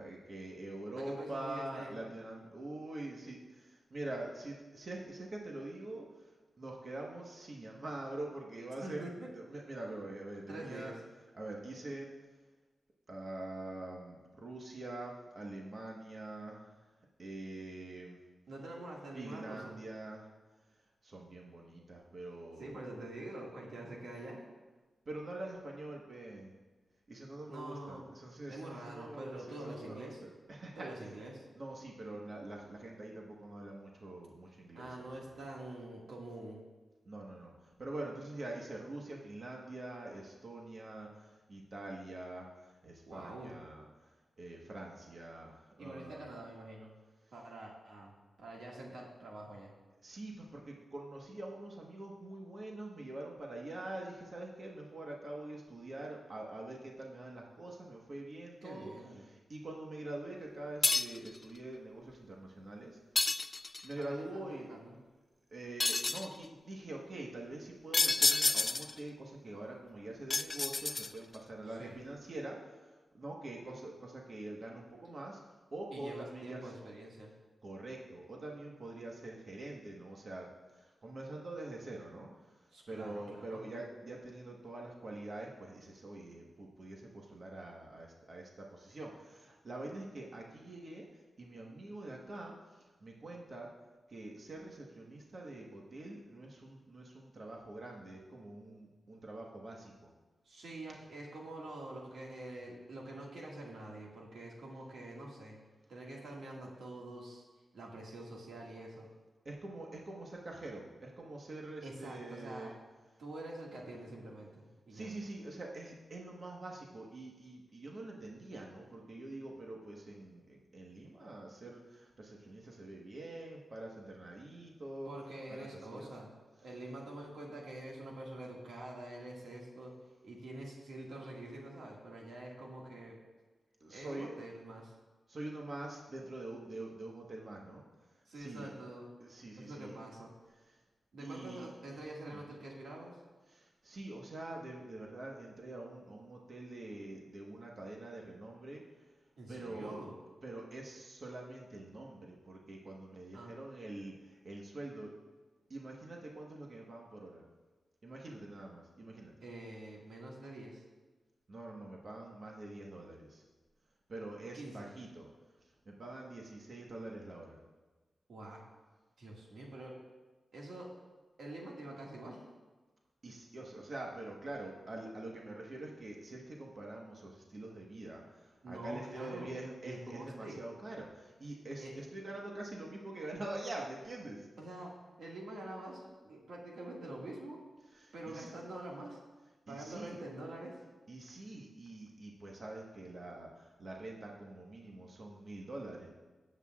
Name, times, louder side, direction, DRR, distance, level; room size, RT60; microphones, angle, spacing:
voice 1, 0.0-3.4 3.9-6.0 6.6-9.1 9.3-10.9 11.3-12.1 13.1-16.6 17.2-18.2 19.1-20.2 21.0-22.8 25.1-26.5 27.1-31.1 31.6-35.4 37.1-37.5 37.8-41.1 41.5-42.5 42.8-43.8 44.4-46.2 50.0-58.9 59.2-62.9 63.8-64.8 65.5-72.6 73.1-75.4 75.7-76.7 77.6-80.5 81.0-82.3 82.9-91.1 91.4-92.5 93.0-93.7 94.1-99.9 109.4-112.7 114.9-120.4 120.7-125.1 125.5-126.1 133.8-134.3 135.3-137.8 138.3-138.7 139.2-139.9 141.2-141.7 142.2-142.4 143.8-148.8 149.5-150.0 150.4-154.1 154.4-155.1 155.7-157.4 158.0-159.3 161.5-163.4 164.1-165.3 165.9-167.6 173.2-178.2 178.7-184.4 187.9-188.5 189.7-190.2 191.1-193.5 193.8-196.1, right 2 dB, 50° right, -1 dB, 1.3 m, -45 dB
voice 2, 1.0-2.0 8.8-9.3 10.5-11.0 18.5-19.7 22.6-24.4 27.5-28.1 28.5-30.2 30.8-31.5 34.7-36.6 43.1-43.6 45.8-46.9 47.3-49.7 58.6-59.2 64.0-65.0 71.8-72.0 75.9-77.3 82.7-83.6 100.5-105.6 105.9-107.4 107.7-109.1 111.8-112.7 113.2-115.1 125.1-126.3 126.6-129.9 130.2-133.2 133.9-134.9 138.3-139.1 139.6-140.3 141.1-143.2 149.4-150.2 153.3-153.5 159.4-160.8 164.5-164.9 168.3-168.6 169.2-170.0 170.5-170.9 171.4-172.4 178.6-179.5 179.8-180.6 181.8-181.9 184.6-184.9 185.2-187.6 188.1-189.2 189.7-190.8, right 1 dB, 90° right, -2 dB, 1.9 m, -46 dB
sound 1, 60.8-61.3 63.1-63.9 65.8-66.3 67.9-69.0 70.3-71.3, left 3 dB, 30° left, 0.3 m, -30 dB
17.0 x 8.1 x 2.4 m, 1.3 s
wide cardioid pair, 85°, 0 cm